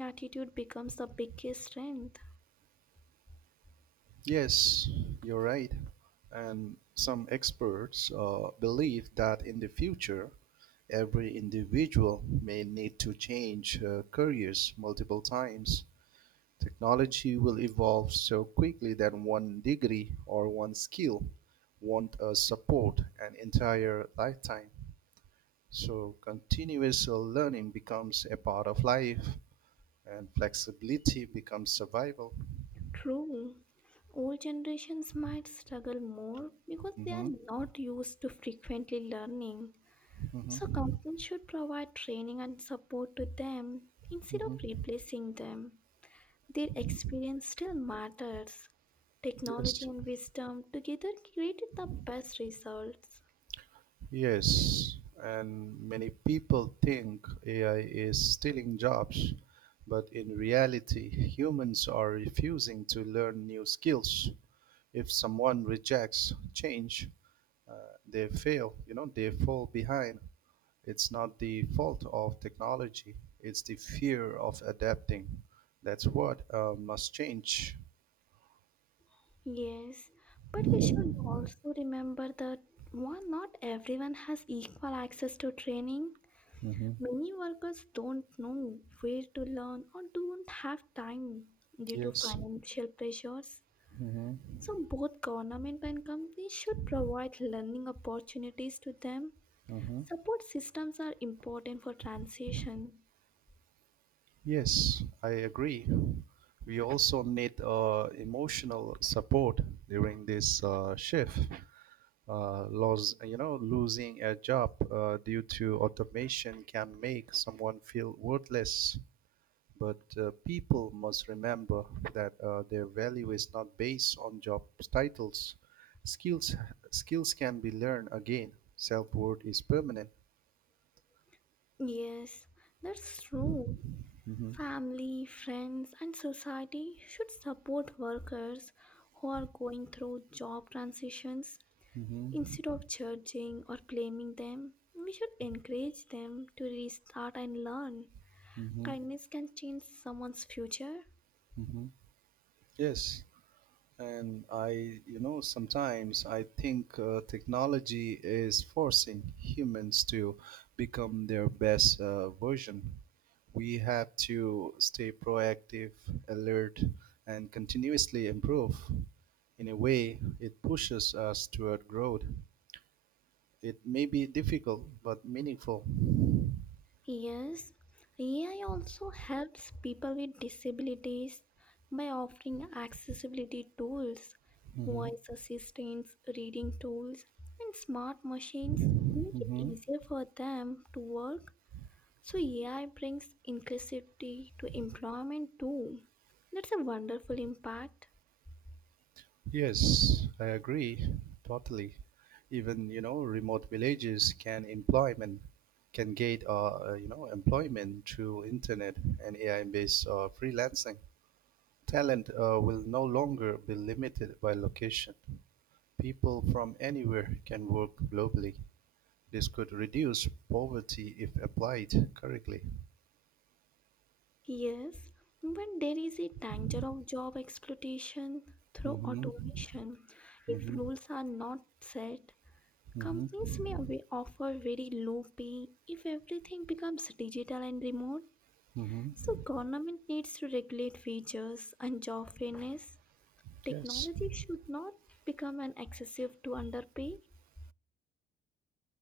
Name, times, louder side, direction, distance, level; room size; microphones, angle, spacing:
voice 1, 0.0-2.2 32.9-33.6 34.1-39.7 40.5-45.8 46.1-46.3 46.5-48.7 49.2-53.0 79.5-82.7 82.9-86.2 87.0-93.6 94.6-99.3 99.8-103.0 131.8-132.4 132.8-133.7 134.5-141.6 142.3-148.1 148.4-151.0 177.1-177.7 178.2-181.4 181.9-184.3 184.9-187.2 187.6-188.8 189.1-189.3 189.6-191.5 192.2-196.1 196.5-197.9 224.5-225.0 225.4-228.4 228.7-232.2 233.0-238.3 238.8-239.0 239.3-242.9 243.7-245.0 245.3-247.2, left 1 dB, 5° left, 0.4 m, -39 dB
voice 2, 4.2-5.9 6.3-10.3 10.9-15.8 16.6-21.3 21.8-24.9 25.7-29.4 30.1-33.0 35.3-35.4 37.0-37.3 40.2-41.0 44.3-44.6 46.8-47.1 49.5-49.9 51.8-52.1 53.6-53.7 54.1-59.4 59.9-64.3 64.9-67.1 67.7-70.2 70.9-73.0 73.4-75.4 75.8-77.8 80.5-81.5 86.6-87.0 91.9-92.4 93.9-94.7 96.8-97.1 99.7-100.1 102.2-102.7 104.4-106.2 106.6-112.0 112.3-119.0 119.8-128.5 128.8-130.1 133.3-134.0 134.3-134.6 141.9-142.8 148.6-149.0 151.6-151.9 152.8-153.2 154.0-163.0 163.5-166.9 167.3-169.1 169.6-172.4 173.6-176.6 178.7-178.8 184.7-185.1 188.6-189.8 199.5-202.0 202.3-205.4 205.9-211.0 211.9-215.4 216.0-218.6 219.3-222.8 226.5-226.8 228.8-229.7 230.5-230.8 232.9-233.9 238.8-239.4 243.7-244.4, right 12 dB, 60° right, 0.4 m, -33 dB
10.5 x 4.6 x 7.9 m
cardioid pair, 110°, 17 cm